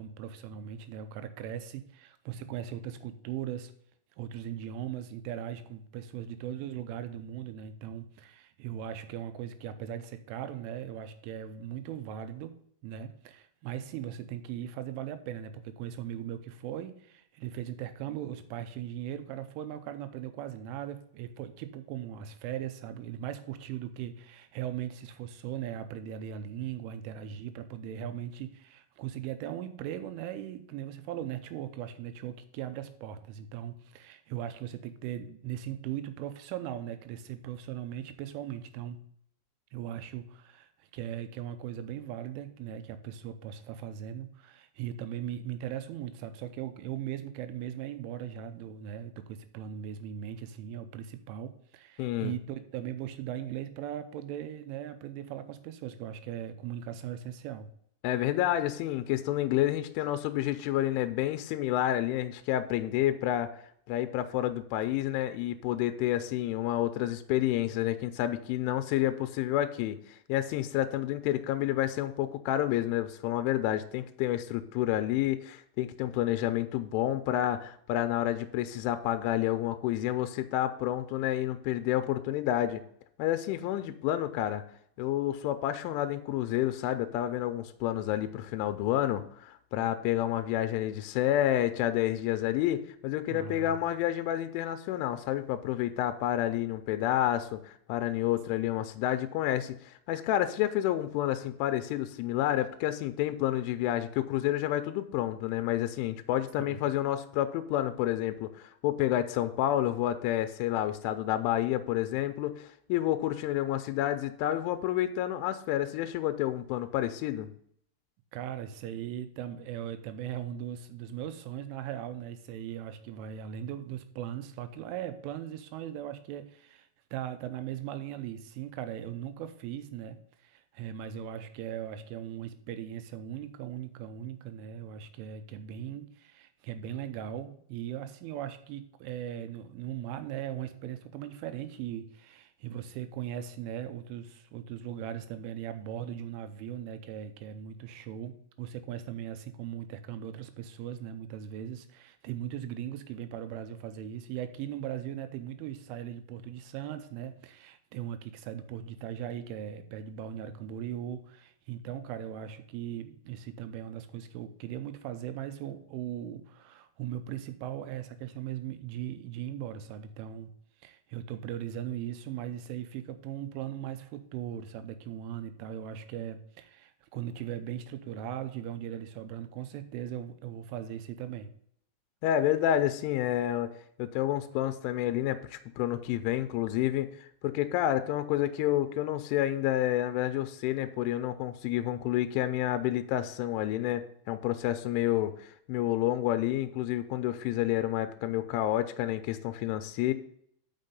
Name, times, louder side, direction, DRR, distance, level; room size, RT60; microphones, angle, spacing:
voice 1, 0.0-3.7 4.2-39.0 39.7-57.7 93.3-93.8 106.7-106.8 118.3-170.5 170.8-181.5, right 10 dB, 90° right, 9 dB, 3.2 m, -39 dB
voice 2, 52.0-52.3 58.0-63.5 63.9-82.8 83.2-84.6 85.0-117.5 182.2-183.7 184.0-200.1, left 13 dB, 85° left, 9 dB, 3.0 m, -29 dB
6.4 x 5.9 x 5.3 m, 0.66 s
omnidirectional pair, 5.5 m